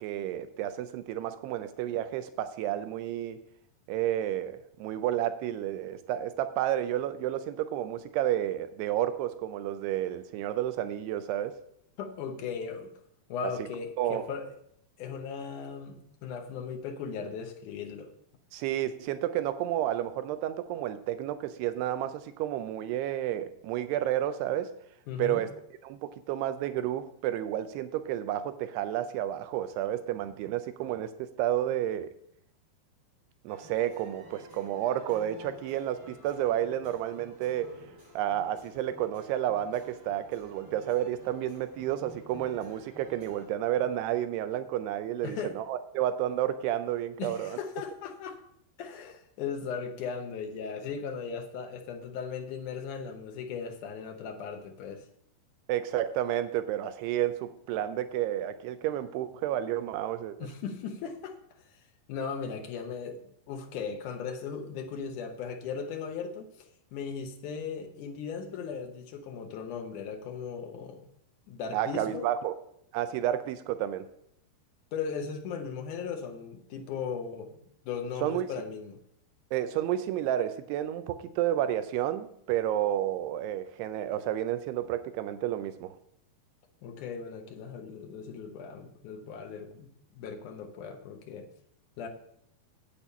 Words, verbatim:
que te hacen sentir más como en este viaje espacial muy, eh, muy volátil. Está, está padre, yo lo, yo lo siento como música de, de orcos, como los del Señor de los Anillos, ¿sabes? Ok, wow, Así que, que como... fue- es una, una forma muy peculiar de describirlo. Sí, siento que no como, a lo mejor no tanto como el tecno, que sí es nada más así como muy, eh, muy guerrero, ¿sabes? Pero Ujú. este tiene un poquito más de groove, pero igual siento que el bajo te jala hacia abajo, ¿sabes? Te mantiene así como en este estado de, no sé, como pues como orco. De hecho, aquí en las pistas de baile normalmente ah, así se le conoce a la banda que está, que los volteas a ver y están bien metidos, así como en la música, que ni voltean a ver a nadie, ni hablan con nadie, y le dicen, no, este vato anda orqueando bien cabrón. Stalkeando ya, sí, cuando ya está, están totalmente inmersos en la música y ya están en otra parte, pues. Exactamente, pero así en su plan de que aquí el que me empuje valió mouse. No, mira, aquí ya me... Uf, que con resto de curiosidad, pues aquí ya lo tengo abierto. Me dijiste Indie Dance, pero le habías dicho como otro nombre, era como Dark Ah, Disco. cabizbajo. Ah, sí, Dark Disco también. Pero eso es como el mismo género, son tipo dos Son nombres muy, para el si- mismo. eh, son muy similares, sí tienen un poquito de variación, pero eh, gene- o sea, vienen siendo prácticamente lo mismo. Ok, bueno, aquí las ayudas, los voy a, los voy a leer- ver cuando pueda, porque...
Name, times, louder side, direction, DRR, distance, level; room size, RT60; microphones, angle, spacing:
voice 1, 0.0-3.4 3.9-11.6 13.4-13.5 14.0-14.2 18.5-24.7 25.2-25.5 25.8-32.1 33.4-37.7 38.2-47.6 55.7-60.4 71.7-72.6 72.9-74.1 78.2-78.5 79.5-86.0, right 12 dB, 85° right, 11 dB, 2.7 m, -31 dB
voice 2, 12.0-13.0 13.3-14.5 15.0-18.1 25.1-25.4 45.2-45.6 47.2-48.4 48.8-55.1 60.4-61.8 62.1-63.2 63.5-71.1 71.5-72.3 74.9-77.6 77.9-79.0 86.8-91.5 92.0-92.1, left 6 dB, 70° left, 4 dB, 2.0 m, -37 dB
sound 1, 33.5-43.5, left 1 dB, 40° right, 5.2 m, -52 dB
8.7 x 8.6 x 5.3 m, 0.71 s
omnidirectional pair, 4.6 m